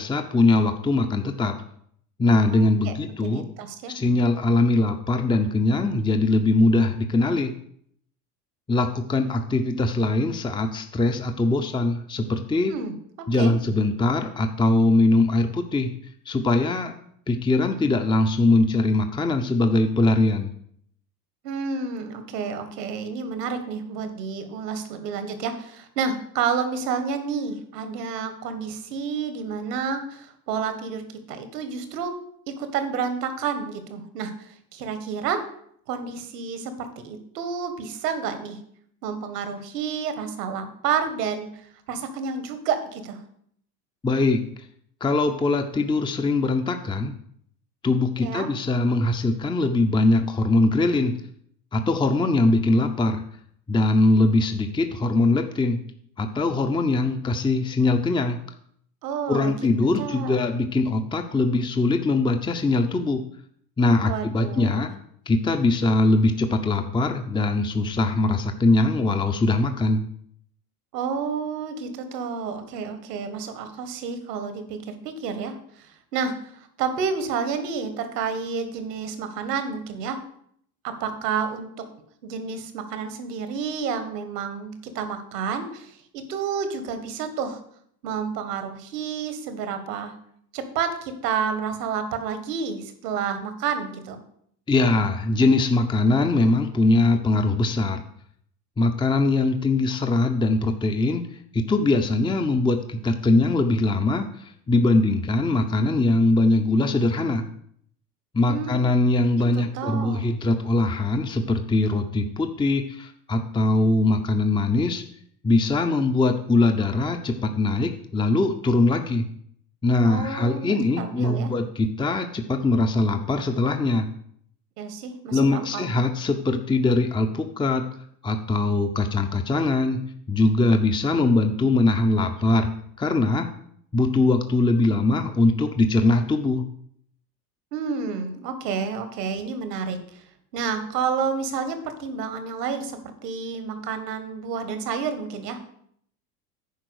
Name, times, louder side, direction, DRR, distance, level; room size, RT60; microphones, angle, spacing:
voice 1, 0.0-1.5 2.2-3.5 3.9-7.5 8.7-12.7 13.3-15.9 16.3-16.9 17.3-20.5 44.0-44.4 45.0-47.1 47.8-51.1 51.7-53.2 53.7-55.8 56.2-58.4 59.3-63.2 63.8-64.9 65.3-70.0 94.7-98.0 98.8-101.2 101.5-107.4 108.3-115.0 115.4-119.2 119.8-124.1 125.3-127.9 128.2-130.0 130.3-132.7 133.0-133.5 133.9-136.7, left 2 dB, 10° left, 6 dB, 0.7 m, -22 dB
voice 2, 2.5-2.9 3.2-3.9 12.7-12.9 13.4-13.6 21.4-31.0 31.3-32.1 32.5-35.4 35.9-38.6 39.0-41.5 41.9-43.2 48.2-48.5 59.0-59.6 60.0-60.5 64.1-64.9 70.9-76.5 76.8-80.2 80.8-81.7 82.2-87.6 88.0-90.1 90.5-94.2 108.5-108.7 109.4-110.3 120.0-121.5 124.8-125.9 137.7-140.2 140.5-145.7, right 6 dB, 80° right, 9 dB, 1.6 m, -30 dB
10.5 x 4.4 x 6.4 m, 0.67 s
hypercardioid pair, 90°, 47 cm